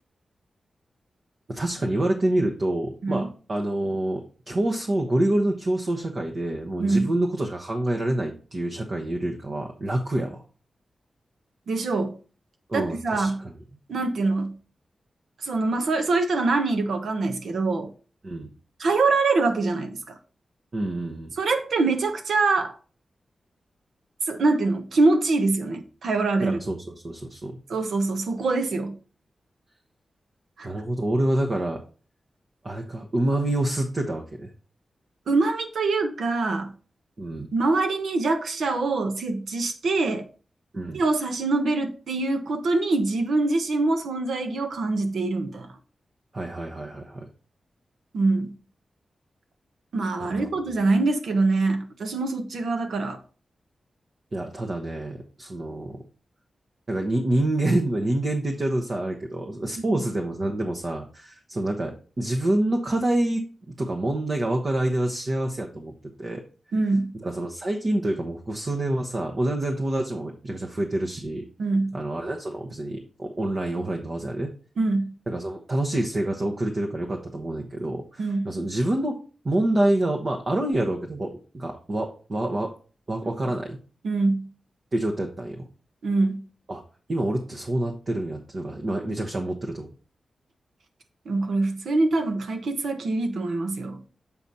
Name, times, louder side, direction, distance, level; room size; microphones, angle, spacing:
voice 1, 1.5-4.2 4.5-10.4 12.7-13.5 18.2-18.5 20.7-21.3 26.4-27.6 30.6-31.8 32.6-34.5 37.2-37.5 40.7-41.0 46.3-47.3 50.2-50.8 54.3-56.0 56.9-65.9 66.2-66.4 67.2-71.4 71.9-74.5 75.3-79.2 79.4-82.7 83.1-83.8 84.9-85.7 86.7-86.8 87.1-89.9, right 1 dB, 40° right, 0.9 m, -27 dB
voice 2, 11.7-12.2 12.7-13.4 13.9-14.6 15.4-17.9 18.8-20.2 21.4-22.7 24.3-26.6 27.7-29.0 30.6-30.7 35.3-36.7 37.5-40.2 40.9-45.7 48.1-48.5 49.9-53.2 59.7-60.0 66.7-67.1 71.6-72.0 74.8-75.1 78.2-78.5 84.0-84.5 86.0-86.4 91.2-94.0, right 3 dB, 85° right, 1.0 m, -24 dB
7.2 x 5.0 x 4.1 m
wide cardioid pair, 145°, 0 cm